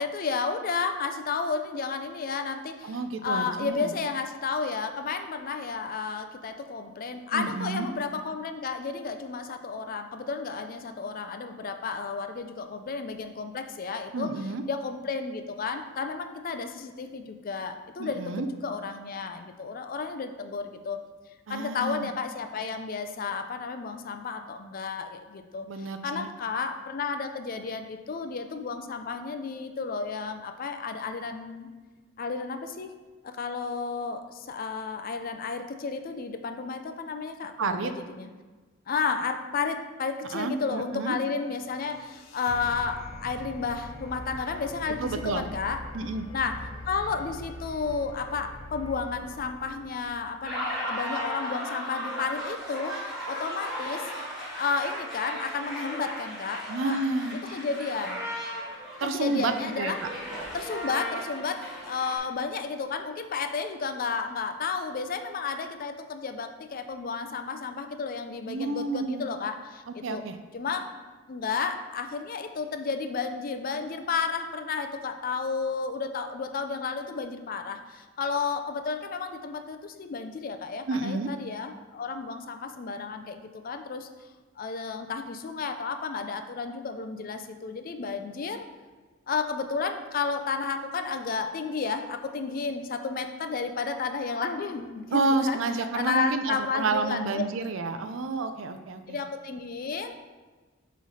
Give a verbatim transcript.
Itu ya udah ngasih tahu, "Ini jangan ini ya, nanti," Oh gitu eee, ya biasa harusnya. ya ngasih tahu ya. Kemarin pernah ya, eee, kita itu komplain, ada kok yang Mhm. beberapa komplain, Kak. Jadi nggak cuma satu orang, kebetulan nggak hanya satu orang, ada beberapa, eee, warga juga komplain yang bagian kompleks ya, itu dia Mhm. komplain gitu kan. Karena memang kita ada C C T V juga, itu udah ditegur Mhm. juga orangnya gitu, orang orangnya udah ditegur gitu. Kan ketahuan ya, Ah. Kak, siapa yang biasa, apa namanya, buang sampah atau enggak, kayak gitu. Bener Karena, sih. Kak, pernah ada kejadian itu, dia tuh buang sampahnya di itu loh, yang apa ya, ada aliran aliran apa sih, eee, kalau se eee, aliran air kecil itu di depan rumah itu apa namanya, Kak? Aku lupa Parit? jadinya. Ah, at parit parit kecil Heeh gitu loh untuk ngalirin heeh. misalnya, eee, air limbah rumah tangga kan biasanya ngalir Betul di situ betul, kan, Kak. mhm. Nah, kalau di situ, apa, pembuangan sampahnya, apa namanya, banyak orang buang sampah di parit itu, otomatis, eee, ini kan akan menghambat kan, Kak. Nah, itu Nah. kejadian. Tersumbat Kejadiannya gitu ya, adalah Kak? tersumbat tersumbat, eee, banyak gitu kan, mungkin Pak RT-nya juga nggak nggak tahu, biasanya memang ada kita itu kerja bakti kayak pembuangan sampah-sampah gitu loh, yang di bagian got-got gitu loh, Kak, Oh, oke gitu. oke. Cuma enggak, akhirnya itu terjadi banjir, banjir parah pernah itu, Kak, tahu udah tahu dua tahun yang lalu itu banjir parah. Kalau kebetulan kan memang di tempat itu sering banjir ya, Kak, ya, karena itu tadi Mhm. ya, orang buang sampah sembarangan kayak gitu kan, terus, eee, entah di sungai atau apa, nggak ada aturan juga, belum jelas itu. Jadi banjir, eee, kebetulan kalau tanah aku kan agak tinggi ya, aku tinggiin satu meter daripada tanah yang lain gitu Oh, kan, sengaja karena tanah mungkin ada pengalaman tanah banjir ya? Oh, oke oke oke. Jadi aku tinggiin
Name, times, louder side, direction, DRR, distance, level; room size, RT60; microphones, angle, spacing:
voice 1, 0.0-21.0 21.5-31.7 32.2-32.9 33.2-38.3 38.9-45.9 46.3-54.1 54.6-57.0 57.3-58.2 59.0-60.1 60.5-70.2 70.5-70.9 71.3-84.1 84.6-88.7 89.3-97.4 99.1-100.2, left 5 dB, 45° left, 7 dB, 0.4 m, -32 dB
voice 2, 2.8-3.9 7.3-7.9 14.1-14.6 18.0-18.5 21.5-22.1 25.7-26.3 37.6-37.9 40.3-41.2 45.0-45.4 45.9-46.3 56.7-57.4 59.0-59.9 68.5-69.3 70.0-70.4 80.9-81.3 95.1-99.2, right 3 dB, 70° right, 8 dB, 0.5 m, -30 dB
sound 1, 41.4-50.6, left 1 dB, 80° left, 0.9 m, -43 dB
sound 2, 50.4-62.2, equal, ahead, 1.9 m, -36 dB
7.4 x 3.2 x 4.1 m, 1.3 s
head